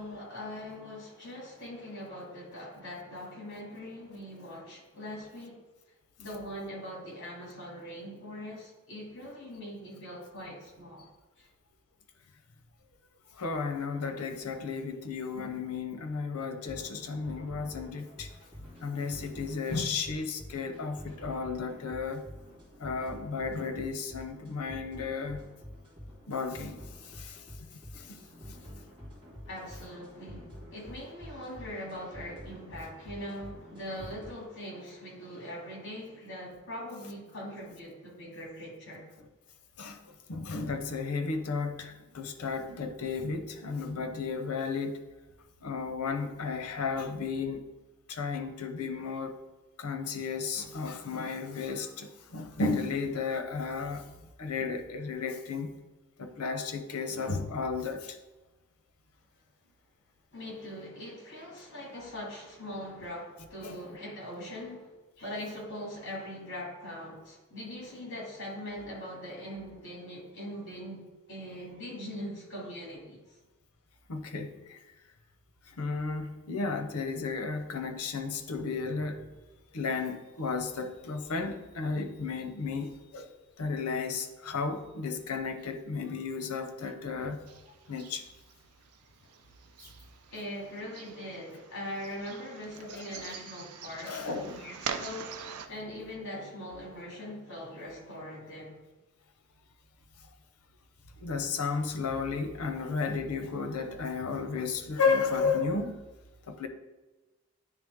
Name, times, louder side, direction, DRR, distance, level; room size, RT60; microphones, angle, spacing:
voice 1, 0.0-5.6 6.2-11.1 11.4-11.5 28.6-28.7 29.5-39.1 60.3-64.9 65.2-73.2 90.3-98.7, equal, 55° left, -2 dB, 2.3 m, -41 dB
voice 2, 13.4-18.3 18.8-22.2 22.8-25.4 26.3-26.8 27.1-27.7 28.0-28.2 39.8-40.0 40.3-45.0 45.6-47.6 48.1-49.4 49.8-54.1 54.4-55.7 56.2-58.2 63.6-63.8 74.1-74.8 75.8-79.2 79.7-87.4 87.9-88.2 92.9-93.2 94.0-94.6 101.2-106.0 106.5-106.7, left 4 dB, 85° left, 7 dB, 0.7 m, -33 dB
sound 1, 16.7-34.3, equal, 20° right, 1.9 m, -48 dB
sound 2, 87.5-95.7, right 7 dB, 85° right, 0.5 m, -44 dB
9.9 x 3.3 x 3.5 m, 1.1 s
head